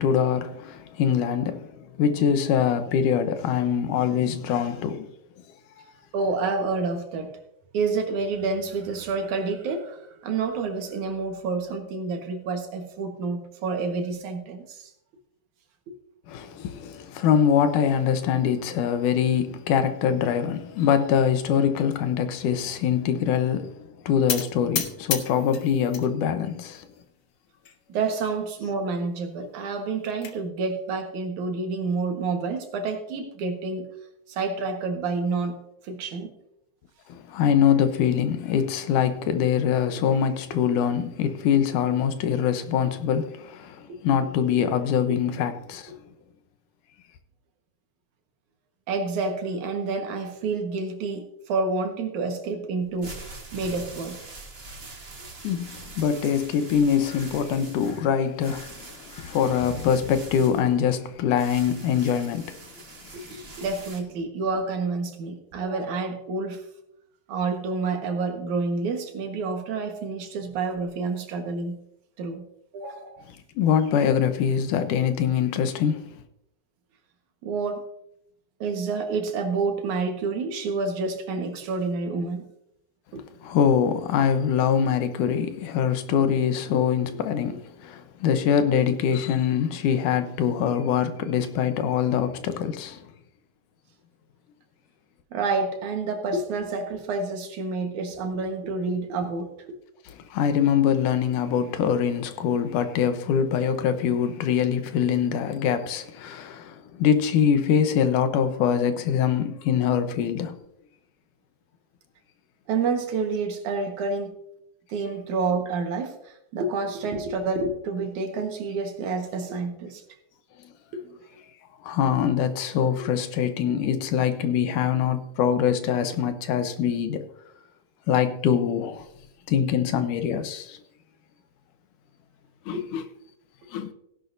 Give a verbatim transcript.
Tudor England, which is a period I'm always drawn to. Oh, I've heard of that. Is it very dense with historical detail? I'm not always in a mood for something that requires a footnote for every sentence. From what I understand, it's uh, very character driven, but the historical context is integral to the story, so probably a good balance. That sounds more manageable. I have been trying to get back into reading more novels, but I keep getting sidetracked by non fiction. I know the feeling. It's like there's uh, so much to learn. It feels almost irresponsible not to be observing facts. Exactly, and then I feel guilty for wanting to escape into made up world. But escaping is important to write uh, for a perspective and just plain enjoyment. Definitely, you are convinced me. I will add Wolf all to my ever growing list. Maybe after I finish this biography I'm struggling through. What biography is that? Anything interesting? What is uh, it's about Marie Curie? She was just an extraordinary woman. Oh, I love Marie Curie. Her story is so inspiring. The sheer dedication she had to her work despite all the obstacles. Right, and the personal sacrifices she made. It's humbling to read about. I remember learning about her in school, but a full biography would really fill in the gaps. Did she face a lot of uh, sexism in her field? Immensely, it's a recurring theme throughout her life. The constant struggle to be taken seriously as a scientist. Huh, that's so frustrating. It's like we have not progressed as much as we'd like to think in some areas.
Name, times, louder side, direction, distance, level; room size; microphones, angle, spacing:
voice 1, 0.0-5.1 16.3-26.9 37.1-45.9 55.4-62.6 73.6-76.1 83.4-93.0 100.1-110.6 121.8-127.3 128.1-129.1 129.5-130.8 132.7-133.0 133.7-133.9, left 8 dB, 90° left, 2.5 m, -24 dB
voice 2, 6.1-7.3 7.7-14.9 15.9-16.0 27.9-33.9 34.3-35.6 35.8-36.3 43.9-44.0 48.9-53.2 53.5-54.2 63.1-66.6 67.3-71.8 72.2-72.5 72.7-73.2 77.4-77.8 78.6-82.4 83.1-83.2 95.3-99.5 112.7-114.4 114.9-120.0 120.9-121.2 123.4-123.5 132.7-132.9, right 4 dB, 75° right, 2.9 m, -28 dB
sound 1, 24.3-26.1 26.5-27.1 27.6-27.8 28.0-28.1 28.5-28.6 29.7-30.4, left 8 dB, 60° left, 1.6 m, -32 dB
sound 2, 52.8-64.0, right 3 dB, 30° right, 1.1 m, -44 dB
16.5 x 11.0 x 2.7 m
omnidirectional pair, 3.5 m